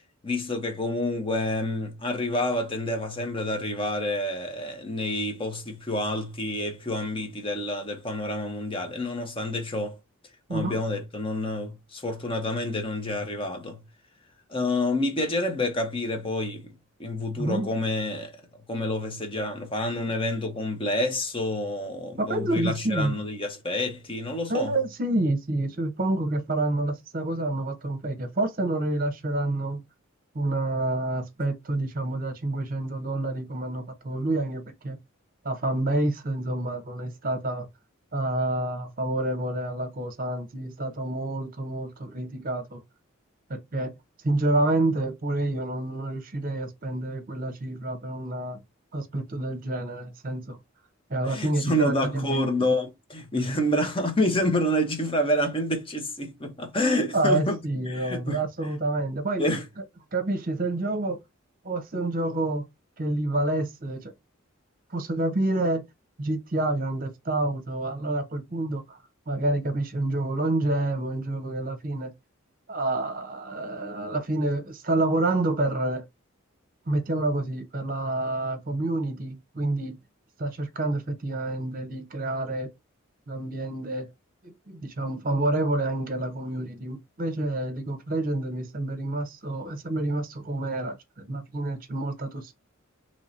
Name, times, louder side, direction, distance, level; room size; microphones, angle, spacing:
voice 1, 0.2-10.0 10.5-13.8 14.5-16.7 17.0-18.3 18.7-24.7 51.3-57.6 57.9-58.4 59.4-59.6, left 1 dB, 25° left, 0.9 m, -28 dB
voice 2, 10.5-10.8 17.4-17.7 22.2-23.1 24.5-29.8 30.3-35.0 35.4-37.7 38.1-42.8 43.5-43.9 44.2-48.6 48.9-50.6 51.1-52.5 57.1-59.5 60.1-61.2 61.6-62.6 63.0-64.1 64.9-65.8 66.2-69.0 69.3-72.1 72.7-76.0 76.9-80.0 80.4-82.7 83.3-84.1 84.4-92.5, right 2 dB, 45° right, 0.8 m, -28 dB
3.1 x 2.9 x 3.9 m
head